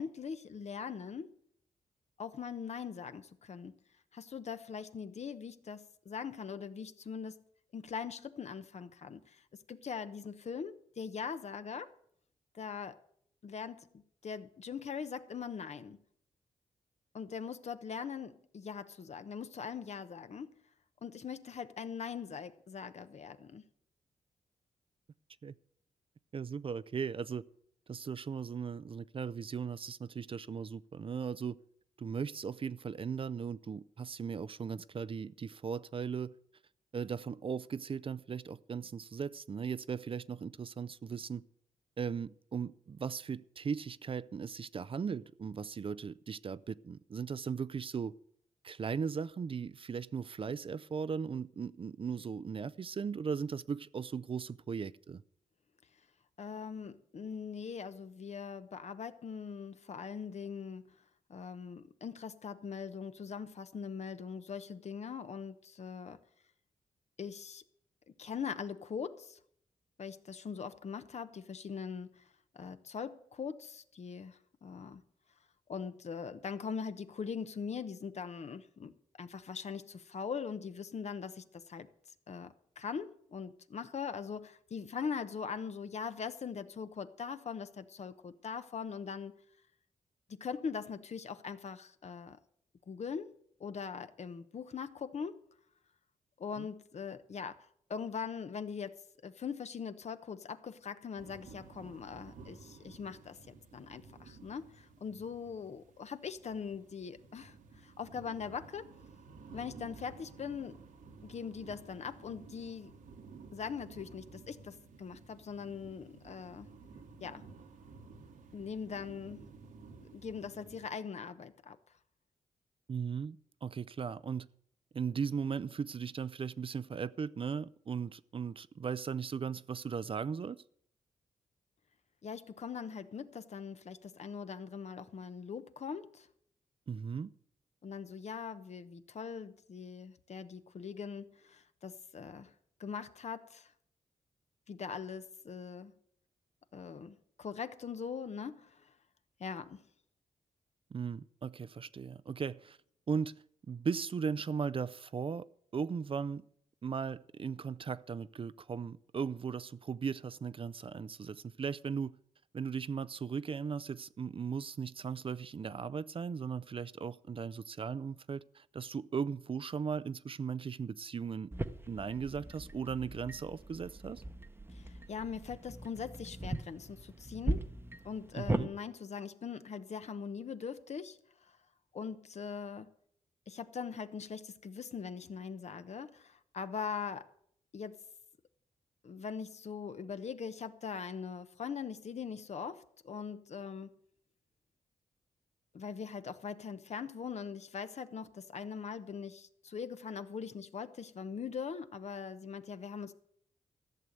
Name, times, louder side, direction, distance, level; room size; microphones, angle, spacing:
voice 1, 0.0-1.3 2.2-3.7 4.1-7.4 7.7-9.4 9.7-11.9 12.5-13.0 13.4-16.0 17.1-20.5 21.0-23.6 56.4-60.9 61.3-66.2 67.2-67.6 68.2-69.4 70.0-72.2 72.5-75.0 75.7-78.9 79.2-81.9 82.3-89.4 90.3-92.4 92.9-93.3 93.6-95.4 96.4-99.0 99.2-108.9 109.5-110.8 111.2-112.9 113.5-116.7 117.2-117.4 118.5-119.5 120.0-121.8 132.2-136.3 137.8-142.5 142.8-143.7 144.7-145.9 146.7-148.9 149.4-149.8 174.7-177.7 178.0-181.6 181.9-182.9 183.5-187.3 187.7-188.0 189.0-193.9 195.7-203.1, left 6 dB, 55° left, 0.9 m, -41 dB
voice 2, 26.3-27.4 27.9-31.6 32.0-36.3 36.9-41.4 42.0-48.1 48.6-55.2 96.6-96.7 122.9-124.5 124.9-130.6 136.9-137.3 150.9-152.8 153.1-153.3 153.7-155.4 155.7-156.4 156.8-162.1 162.5-171.5 171.9-174.2 178.3-178.7, right 6 dB, 45° right, 0.4 m, -37 dB
sound 1, 101.2-120.9, right 4 dB, 85° right, 1.6 m, -54 dB
sound 2, 171.5-178.6, right 1 dB, 15° right, 0.9 m, -39 dB
14.0 x 6.7 x 9.2 m
cardioid pair, 80°, 13 cm